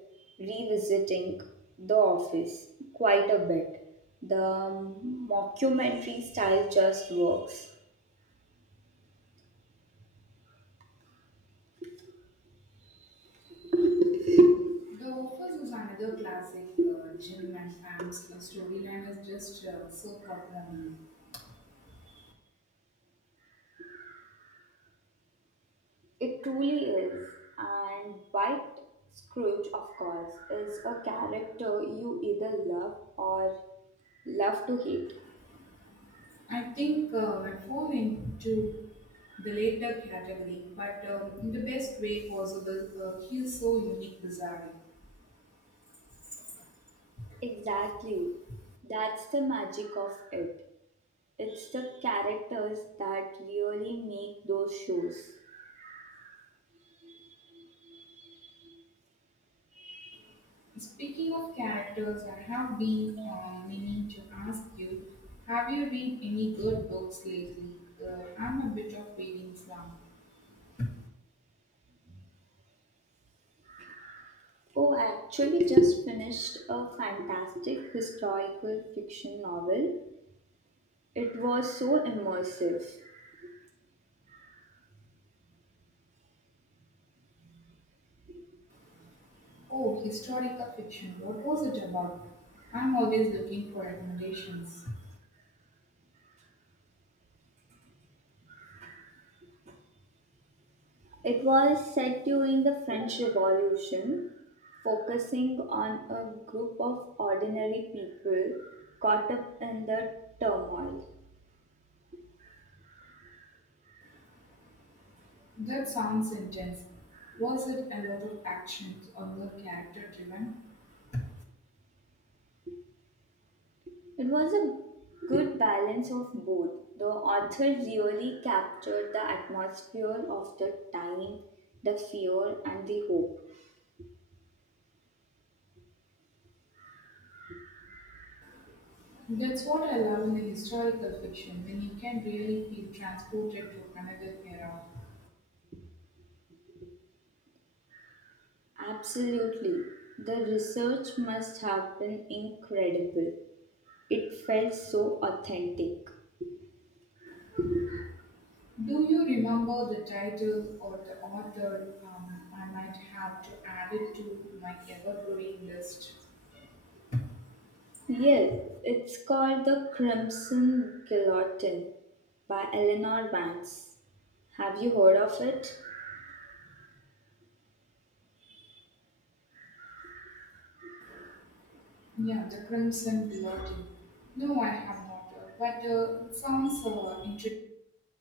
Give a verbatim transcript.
revisiting The Office quite a bit. The mockumentary style just works. The Office is another classic. Uh, Jim and Pam's storyline is just uh, so heartwarming. It truly is. And White Scrooge, of course, is a character you either love or love to hate. I think uh, I fall into the later category, but um, in the best way possible. Uh, he's so unique, bizarre. Exactly. That's the magic of it. It's the characters that really make those shows. Speaking of characters, I have been uh, meaning to ask you: have you read any good books lately? Uh, I'm a bit of reading slump. Oh, I actually just finished a fantastic historical fiction novel. It was so immersive. Oh, historical fiction. What was it about? I'm always looking for recommendations. It was set during the French Revolution, focusing on a group of ordinary people caught up in the turmoil. That sounds intense. Was it a lot of action or more character driven? It was a good balance of both. The author really captured the atmosphere of the time, the fear, and the hope. That's what I love in the historical fiction, when you can really feel transported to another era. Absolutely. The research must have been incredible. It felt so authentic. Do you remember the title or the author? Um, I might have to add it to my ever growing list. Yes, it's called The Crimson Guillotine by Eleanor Vance. Have you heard of it? Yeah, the Crimson Guillotine. No, I have not, uh, but uh, it sounds uh, intriguing.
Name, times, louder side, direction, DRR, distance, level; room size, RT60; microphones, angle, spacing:
voice 1, 0.4-1.3 1.8-2.6 3.0-3.6 4.2-7.7 13.6-14.8 16.8-16.9 20.2-20.3 23.8-24.1 26.2-28.6 29.4-32.9 33.2-33.5 34.3-35.0 47.4-48.3 48.8-50.5 51.4-55.2 55.5-56.4 57.0-57.1 57.9-58.0 59.8-60.2 63.2-63.4 73.7-74.2 74.8-78.8 79.1-79.9 81.2-83.3 98.6-99.1 101.2-104.2 104.8-108.7 109.0-110.1 110.4-111.0 117.3-117.4 122.7-122.8 124.2-124.7 125.2-126.7 127.0-131.4 131.8-133.2 136.8-136.9 137.3-138.3 148.8-149.9 150.2-153.3 154.1-155.9 157.2-157.3 157.6-158.0 168.1-168.5 168.8-171.9 172.5-173.8 174.5-176.9 179.6-180.5 180.8-181.4, right 1 dB, 35° right, 3 dB, 0.5 m, -30 dB
voice 2, 14.9-20.9 21.3-22.0 35.5-38.8 39.4-44.8 46.3-46.7 47.2-47.4 60.7-65.2 65.5-71.0 89.0-89.1 89.7-94.9 115.6-117.0 117.4-120.6 120.9-121.3 138.4-145.2 157.3-158.1 158.3-158.4 158.7-168.3 181.0-187.5, equal, 35° left, -5 dB, 1.8 m, -35 dB
8.3 x 3.1 x 5.7 m, 0.79 s
head